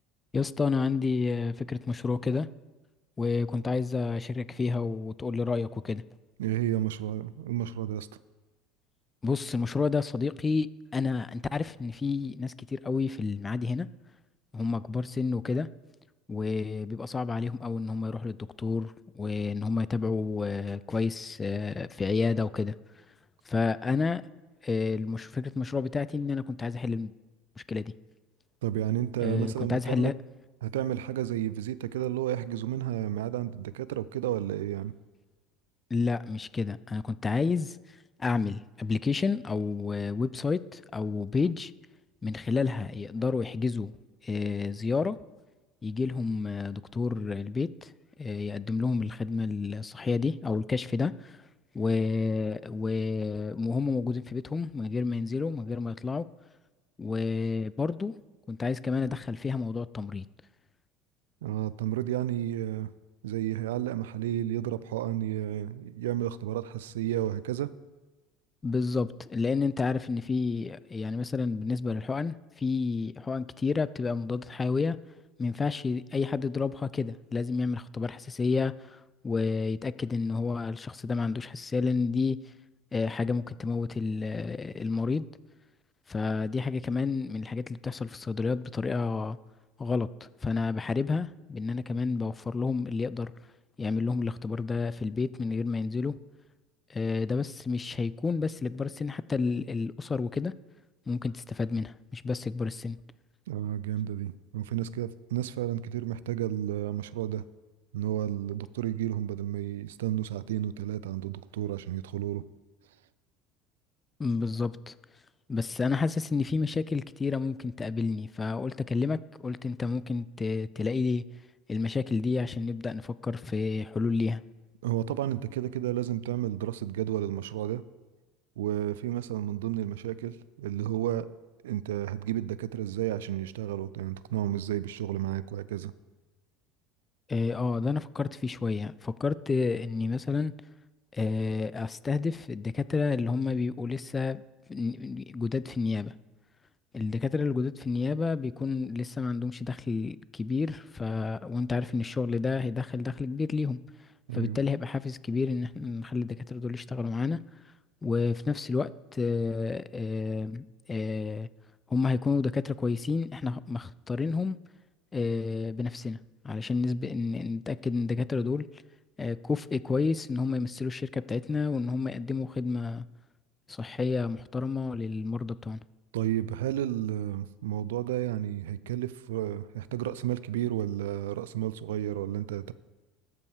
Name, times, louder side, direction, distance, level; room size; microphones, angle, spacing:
voice 1, 0.3-2.5 3.2-6.0 9.2-13.9 14.5-15.7 16.3-22.7 23.5-24.2 24.6-27.1 27.7-27.9 29.2-30.1 35.9-41.7 42.2-43.9 44.2-45.2 45.8-47.9 48.2-51.4 51.7-56.3 57.0-58.1 58.5-60.2 68.6-75.0 75.4-82.4 82.9-85.3 86.1-89.4 89.8-93.3 93.8-96.1 96.9-100.5 101.1-103.0 114.2-114.9 115.5-121.2 121.7-124.4 137.3-140.5 141.1-144.4 144.7-146.1 146.9-153.8 154.3-157.4 158.0-161.5 161.9-164.6 165.1-166.2 166.4-168.7 169.2-173.0 173.7-175.8, left 4 dB, 20° left, 0.4 m, -30 dB
voice 2, 6.4-8.1 28.6-30.1 30.6-34.9 61.4-62.9 63.2-67.7 103.5-107.4 107.9-112.4 124.8-127.8 128.6-131.3 131.6-135.9 154.3-154.6 176.1-182.7, right 12 dB, 70° right, 0.3 m, -31 dB
13.5 x 5.3 x 4.7 m
figure-of-eight pair, 65°, 0 cm